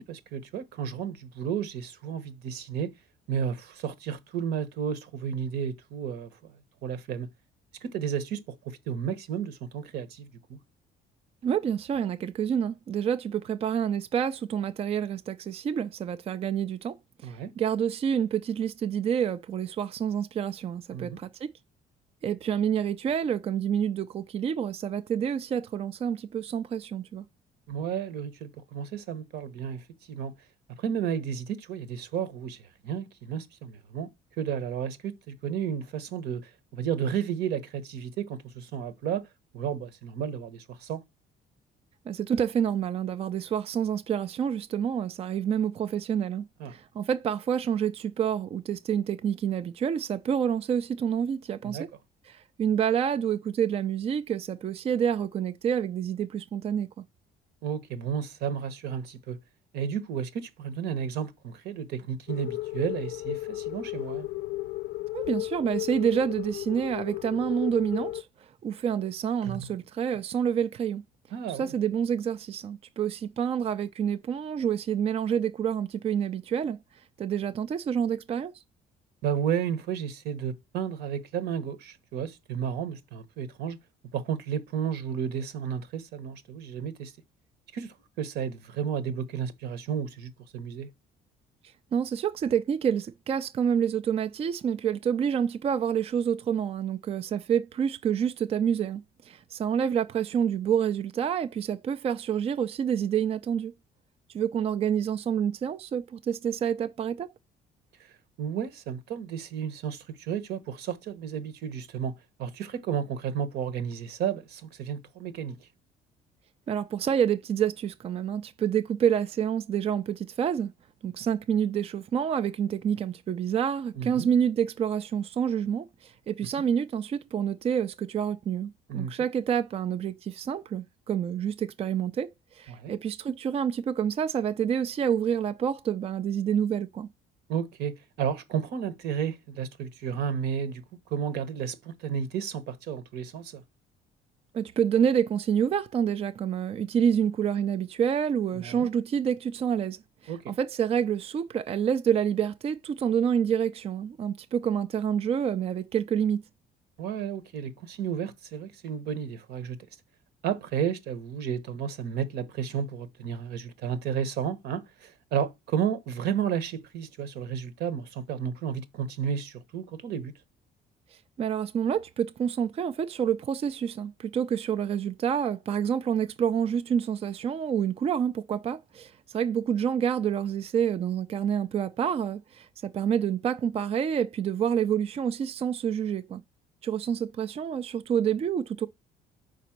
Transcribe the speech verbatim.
Parce que tu vois, quand je rentre du boulot, j'ai souvent envie de dessiner, mais heu, sortir tout le matos, trouver une idée et tout, heu, ouais, trop la flemme. Est-ce que tu as des astuces pour profiter au maximum de son temps créatif du coup? Ouais, bien sûr, il y en a quelques-unes, hein. Déjà, tu peux préparer un espace où ton matériel reste accessible, ça va te faire gagner du temps. Ouais. Garde aussi une petite liste d'idées euh, pour les soirs sans inspiration, hein, ça peut être Mmh. pratique. Et puis un mini rituel, comme dix minutes de croquis libre, ça va t'aider aussi à te relancer un petit peu sans pression, tu vois. Ouais, le rituel pour commencer, ça me parle bien, effectivement. Après, même avec des idées, tu vois, il y a des soirs où j'ai rien qui m'inspire, mais vraiment que dalle. Alors, est-ce que tu connais une façon de, on va dire, de réveiller la créativité quand on se sent à plat? Ou alors, bah, c'est normal d'avoir des soirs sans? Bah, c'est tout à fait normal hein, d'avoir des soirs sans inspiration, justement, euh, ça arrive même aux professionnels, hein. Ah, En fait, parfois, changer de support ou tester une technique inhabituelle, ça peut relancer aussi ton envie, t'y as pensé? d'accord. Une balade ou écouter de la musique, ça peut aussi aider à reconnecter avec des idées plus spontanées, quoi. Ok, bon, ça me rassure un petit peu. Et du coup, est-ce que tu pourrais me donner un exemple concret de technique inhabituelle à essayer facilement chez moi? Oui, bien sûr, bah essaye déjà de dessiner avec ta main non dominante ou fais un dessin en un seul trait euh, sans lever le crayon. Tout Ah ça, ouais, c'est des bons exercices, hein. Tu peux aussi peindre avec une éponge ou essayer de mélanger des couleurs un petit peu inhabituelles. T'as déjà tenté ce genre d'expérience? bah ouais, une fois j'essaie de peindre avec la main gauche, tu vois, c'était marrant, mais c'était un peu étrange. Ou par contre, l'éponge ou le dessin en un trait, ça non, je t'avoue, j'ai jamais testé. Est-ce que tu trouves que ça aide vraiment à débloquer l'inspiration ou c'est juste pour s'amuser? Non, c'est sûr que ces techniques, elles cassent quand même les automatismes et puis elles t'obligent un petit peu à voir les choses autrement, hein, donc euh, ça fait plus que juste t'amuser, hein. Ça enlève la pression du beau résultat et puis ça peut faire surgir aussi des idées inattendues. Tu veux qu'on organise ensemble une séance euh, pour tester ça étape par étape? Ouais, ça me tente d'essayer une séance structurée, tu vois, pour sortir de mes habitudes, justement. Alors, tu ferais comment concrètement pour organiser ça, bah, sans que ça vienne trop mécanique? Mais alors pour ça, il y a des petites astuces quand même, hein. Tu peux découper la séance déjà en petites phases, donc cinq minutes d'échauffement avec une technique un petit peu bizarre, quinze Mhm, minutes d'exploration sans jugement, et puis cinq mhm, minutes ensuite pour noter euh, ce que tu as retenu, hein. Donc ok, chaque étape a un objectif simple, comme euh, juste expérimenter, et ouais. puis structurer un petit peu comme ça, ça va t'aider aussi à ouvrir la porte ben, à des idées nouvelles, quoi. OK. Alors je comprends l'intérêt de la structure, hein, mais du coup, comment garder de la spontanéité sans partir dans tous les sens? Bah, tu peux te donner des consignes ouvertes hein, déjà, comme euh, utilise une couleur inhabituelle ou euh, Ouais, change d'outil dès que tu te sens à l'aise. En OK. fait, ces règles souples, elles laissent de la liberté tout en donnant une direction, hein, un petit peu comme un terrain de jeu, euh, mais avec quelques limites. Ouais, OK, les consignes ouvertes, c'est vrai que c'est une bonne idée, il faudrait que je teste. Après, je t'avoue, j'ai tendance à me mettre la pression pour obtenir un résultat intéressant, hein. Alors, comment vraiment lâcher prise, tu vois, sur le résultat, bon, sans perdre non plus l'envie de continuer, surtout quand on débute? Mais alors à ce moment-là, tu peux te concentrer en fait sur le processus, hein, plutôt que sur le résultat, euh, par exemple en explorant juste une sensation ou une couleur, hein, pourquoi pas. C'est vrai que beaucoup de gens gardent leurs essais euh, dans un carnet un peu à part, euh, ça permet de ne pas comparer et puis de voir l'évolution aussi sans se juger, quoi. Tu ressens cette pression, euh, surtout au début ou tout au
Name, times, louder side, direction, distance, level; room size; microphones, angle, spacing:
voice 1, 0.0-2.9 3.3-6.3 6.8-7.3 7.8-10.6 17.2-17.5 20.9-21.2 27.7-30.3 30.8-34.1 34.4-39.2 39.5-41.0 46.6-46.7 51.6-51.8 57.6-59.4 59.7-64.3 69.4-69.7 71.3-71.7 79.2-83.8 84.1-87.1 87.7-90.9 108.4-112.1 112.4-115.6 123.9-124.3 128.9-129.1 132.7-132.9 137.5-140.8 141.1-143.6 148.5-148.9 150.3-150.5 157.0-159.8 160.4-170.3, right 8 dB, 75° right, 1.1 m, -32 dB
voice 2, 11.4-16.9 17.2-21.5 22.2-27.2 42.1-51.9 52.3-57.1 65.1-68.3 68.6-71.0 71.5-76.8 77.2-78.5 91.9-103.7 104.3-107.3 116.7-120.7 121.0-137.1 144.5-156.4 171.1-186.4 186.8-188.9, right 8 dB, 35° right, 0.4 m, -28 dB
sound 1, 62.3-68.2, left 18 dB, 75° left, 0.5 m, -34 dB
5.1 x 4.1 x 5.7 m
cardioid pair, 110°, 17 cm